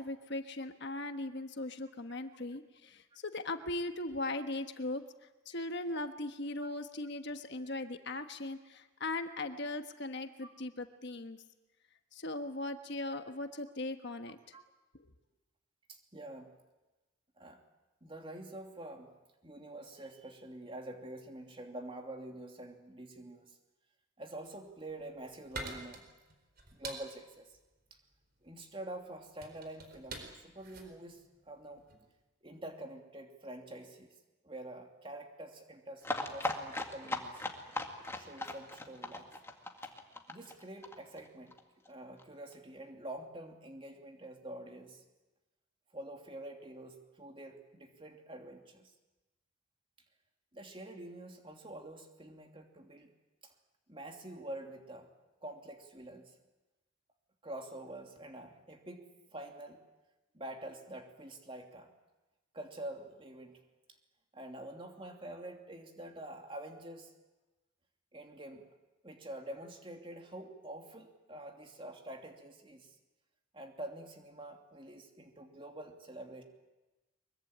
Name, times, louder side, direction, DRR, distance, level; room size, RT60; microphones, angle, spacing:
voice 1, 0.0-5.0 5.5-11.4 12.1-14.6 14.9-15.1, left 2 dB, 55° left, 7 dB, 1.3 m, -39 dB
voice 2, 15.9-16.5 17.4-17.6 18.0-19.1 19.4-23.6 24.2-26.1 26.7-27.6 27.9-28.0 28.4-31.8 32.4-34.1 34.4-37.4 38.1-39.3 39.8-39.9 40.3-41.6 41.9-45.0 45.9-48.9 50.5-53.1 53.4-53.5 53.9-55.1 55.4-56.3 57.4-59.8 60.3-61.9 62.5-63.6 63.9-64.0 64.3-67.1 68.1-68.7 69.0-72.9 73.5-76.4, right 1 dB, 25° right, 3 dB, 2.8 m, -47 dB
sound 1, 24.7-32.1, right 3 dB, 45° right, 4.3 m, -48 dB
Horsewagon away, 36.0-41.6 41.9-42.0 42.2-42.3 42.5-42.6, left 2 dB, 10° left, 2.0 m, -38 dB
24.0 x 23.0 x 8.8 m, 1.1 s
head